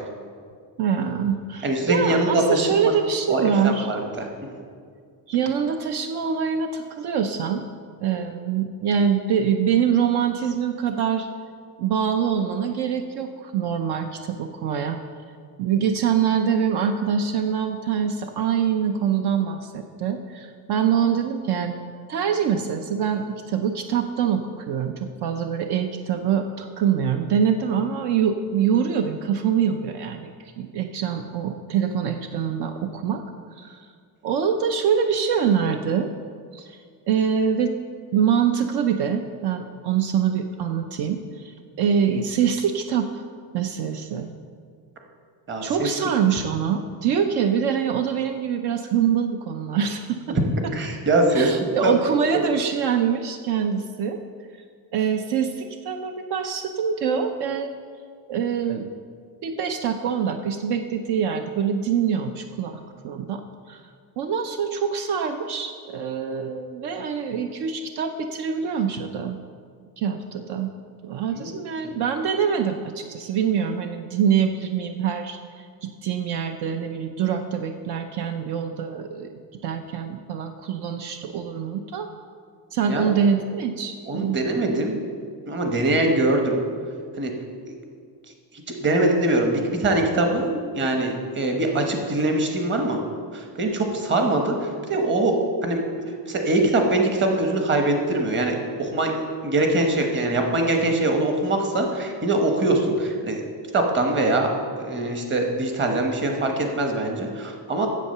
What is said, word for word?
Ya. Hani, sürekli Ya, yanında aslında şöyle de taşımak bir o şey var. esnaflarda. Hı hı. Yanında taşıma olayına takılıyorsan, emm, yani, be benim romantizmim kadar bağlı olmana gerek yok normal kitap okumaya. Geçenlerde benim arkadaşlarımdan bir tanesi aynı konudan bahsetti. Ben de ona dedim ki, yani, tercih meselesi. Ben kitabı kitaptan okuyorum. Çok fazla böyle e-kitaba takılmıyorum. Denedim ama yo yoruyor beni, kafamı yoruyor yani ekran o telefon ekranından okumak. O da şöyle bir şey önerdi, eee, ve mantıklı bir de. Ben onu sana bir anlatayım. Eee, sesli kitap meselesi. Ya, Çok sesli sarmış onu. Diyor ki bir de, hani, o da benim gibi biraz hımbıl bu konularda. Ya, sesli Ya, kitap okumaya da üşenmiş kendisi. Eee, sesli kitaba bir başladım diyor ve, eee, bir beş dakika, on dakika, işte, beklediği yerde böyle dinliyormuş kulaklığında. Ondan sonra çok sarmış, eee, ve, hani, iki üç kitap bitirebiliyormuş o da iki haftada. A, dedim, yani, ben denemedim açıkçası. Bilmiyorum, hani, dinleyebilir miyim her gittiğim yerde, ne bileyim, durakta beklerken, yolda, eee, giderken falan kullanışlı olur mu da. Sen onu Yani, denedin mi hiç? onu denemedim ama deneyen gördüm. Hani, i ki hiç denemedim demiyorum. Bir bir tane kitabı, yani, eee, bir açıp dinlemişliğim var ama beni çok sarmadı. Bir de o, hani, mesela e-kitap bence kitabın özünü kaybettirmiyor. Yani, okuman gereken şey, yani, yapman gereken şey onu okumaksa yine okuyorsun. Hani, kitaptan veya, eee, işte, dijitalden bir şey fark etmez bence ama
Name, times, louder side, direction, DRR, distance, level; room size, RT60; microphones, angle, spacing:
voice 1, 0.8-3.9 5.3-7.6 8.0-11.3 11.8-15.0 15.6-21.8 22.1-24.9 25.2-33.2 33.6-33.8 34.2-36.1 36.5-36.8 37.1-37.7 38.1-41.5 41.8-43.2 43.5-44.3 45.6-50.4 50.6-50.7 51.3-54.2 54.9-57.7 58.3-58.9 59.4-63.4 63.7-63.8 64.2-69.4 70.0-70.7 71.0-82.1 82.7-84.4, right 7 dB, 70° right, 6 dB, 0.7 m, -24 dB
voice 2, 1.6-2.9 3.3-4.3 45.5-45.9 50.7-51.5 51.8-51.9 52.3-52.4 71.3-71.5 71.8-71.9 82.9-83.1 84.1-85.0 85.5-86.6 87.2-87.3 87.7-87.8 88.7-93.0 93.3-95.4 95.6-95.8 96.3-99.1 99.4-103.4 103.7-104.5 104.8-107.9, right 2 dB, 25° right, 3 dB, 1.1 m, -23 dB
8.5 x 7.4 x 6.6 m, 2.1 s
cardioid pair, 170°, 42 cm